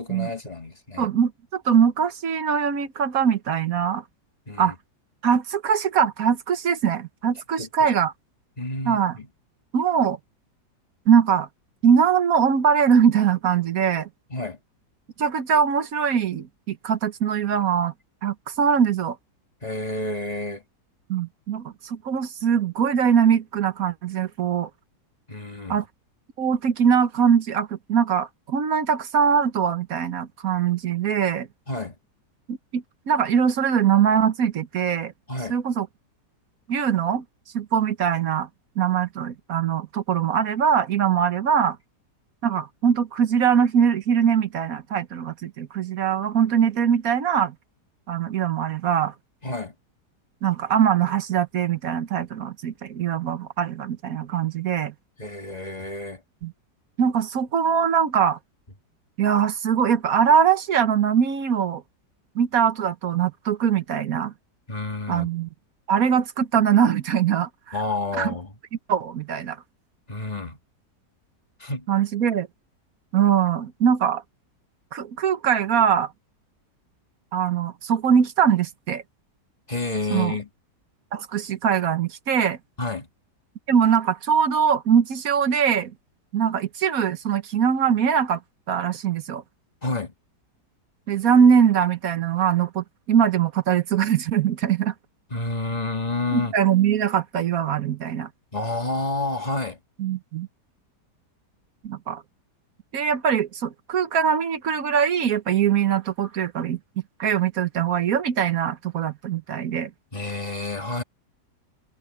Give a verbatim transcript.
独のやつなんですね。そう、むちょっと昔の読み方みたいな。あ、うん。たつくしか、たつくしですね。たつくし海岸。うん。はい。もう、なんか、彼岸のオンパレードみたいな感じで、はい。めちゃくちゃ面白い形の岩がたくさんあるんですよ。へうん、なんかそこもすっごいダイナミックな感じで、こえ。うう、ん。圧倒的な感じ、あ、なんか、こんなにたくさんあるとは、みたいな感じで、はい。いなんかいろいろそれぞれ名前がついてて、はい。それこそ、竜の尻尾みたいな名前と、あの、ところもあれば、岩もあれば、なんか、本当クジラのひね、昼寝みたいなタイトルがついてる、クジラが本当に寝てるみたいな、あの、岩もあれば、はい。なんか、天の橋立みたいなタイトルがついた岩場もあればみたいな感じで、へえ。なんかそこもなんか、いやーすごい、やっぱ荒々しいあの波を見た後だと納得みたいな、うあの、ん。あれが作ったんだな、みたいな、ああ。一歩みたいなうん。感じで、うん、なんか、く、空海が、あの、そこに来たんですって。へその、え。美しい海岸に来て、はい。でもなんかちょうど日照で、なんか一部その奇岩が見えなかったらしいんですよ。はい。で、残念だみたいなのが残っ、今でも語り継がれてるみたいな。うーん。今回も見えなかった岩があるみたいな。ああ、はい。うん、なんか、で、やっぱりそ、空海が見に来るぐらい、やっぱ有名なとこというか、い一回を見といた方がいいよみたいなとこだったみたいで。ええ、はい。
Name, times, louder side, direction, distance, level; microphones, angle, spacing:
voice 1, 0.0-1.1 4.5-4.7 7.6-7.9 8.6-9.3 14.3-14.6 19.6-20.6 25.3-25.8 31.7-32.0 35.3-35.6 49.4-49.7 55.2-56.2 64.7-65.3 67.7-68.5 70.1-70.6 71.6-71.9 79.7-80.5 82.8-83.1 89.8-90.1 95.3-96.5 98.5-99.8 110.1-111.0, left 2 dB, 25° left, 2.1 m, -29 dB
voice 2, 1.0-4.0 4.6-4.7 5.2-8.1 8.8-9.2 9.7-10.2 11.1-11.5 11.8-14.1 15.2-17.9 18.2-19.2 21.1-24.7 25.7-25.8 26.4-31.5 32.5-35.1 35.5-35.9 36.7-37.2 37.5-38.5 38.8-41.8 42.4-47.5 48.1-49.1 50.4-54.9 56.4-56.5 57.0-58.4 59.2-61.8 62.3-64.3 65.1-65.5 65.9-67.8 68.1-68.3 68.9-69.6 71.9-72.5 73.1-74.2 74.9-76.1 77.3-79.0 80.1-80.4 81.1-82.6 83.7-85.9 86.3-88.4 88.7-89.4 91.1-94.9 96.3-98.3 100.0-100.5 101.8-102.2 102.9-106.8 107.2-109.9, right 8 dB, 60° right, 1.4 m, -22 dB
omnidirectional pair, 1.8 m